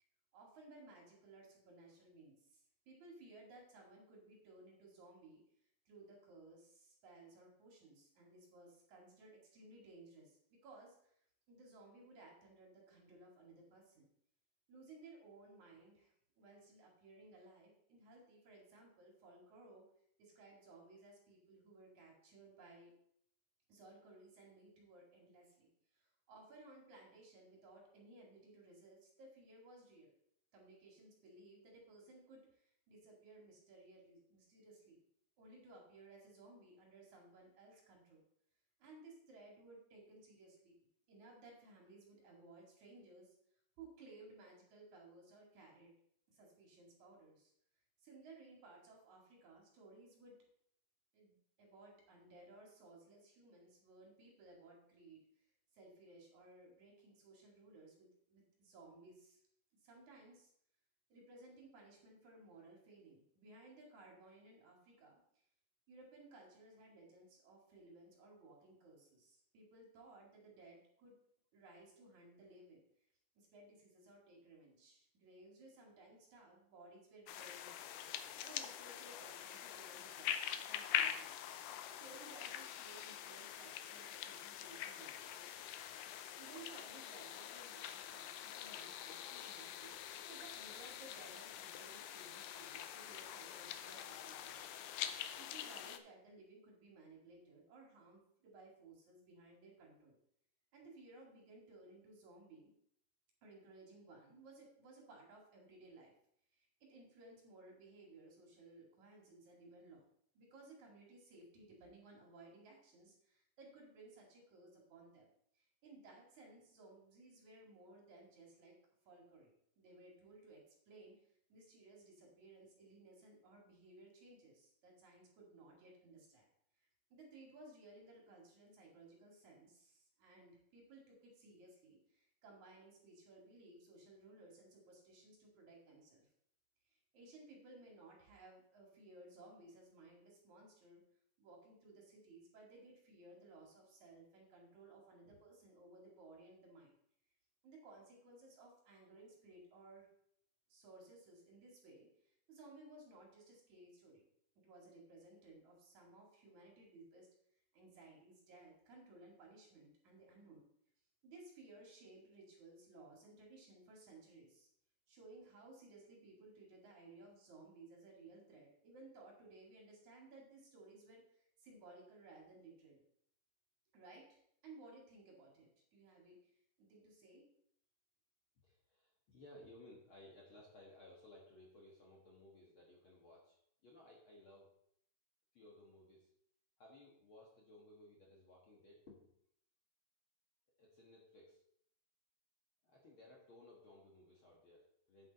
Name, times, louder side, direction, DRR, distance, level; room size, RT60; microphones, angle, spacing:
voice 1, 0.3-2.6 2.9-5.4 5.9-11.1 11.5-14.1 14.7-19.9 20.2-22.9 23.7-25.7 25.9-30.1 30.5-35.0 35.4-38.2 38.8-40.7 41.1-43.4 43.8-45.9 46.3-47.5 48.0-50.4 51.1-55.5 55.7-59.4 59.8-60.5 61.1-65.2 65.9-71.2 71.5-72.8 73.4-77.7 78.4-80.4 80.7-81.3 81.9-85.5 86.4-90.0 90.3-94.6 95.4-100.2 100.7-102.7 103.4-106.1 106.5-110.0 110.4-115.3 115.6-118.8 119.1-121.2 121.5-126.5 127.1-136.3 136.9-141.0 141.4-146.9 147.6-150.1 150.7-154.2 154.6-157.3 157.7-160.7 161.2-164.7 165.1-173.0 173.9-176.5 176.8-177.4, right 2 dB, 60° right, -1 dB, 3.5 m, -59 dB
sound 1, 77.3-96.0, left 10 dB, 85° left, 2.3 m, -45 dB
voice 2, 178.6-184.7 185.5-186.3 186.8-189.3 190.8-191.6 192.8-195.3, left 1 dB, 50° left, -3 dB, 1.7 m, -60 dB
8.6 x 7.8 x 4.1 m, 0.69 s
omnidirectional pair, 3.9 m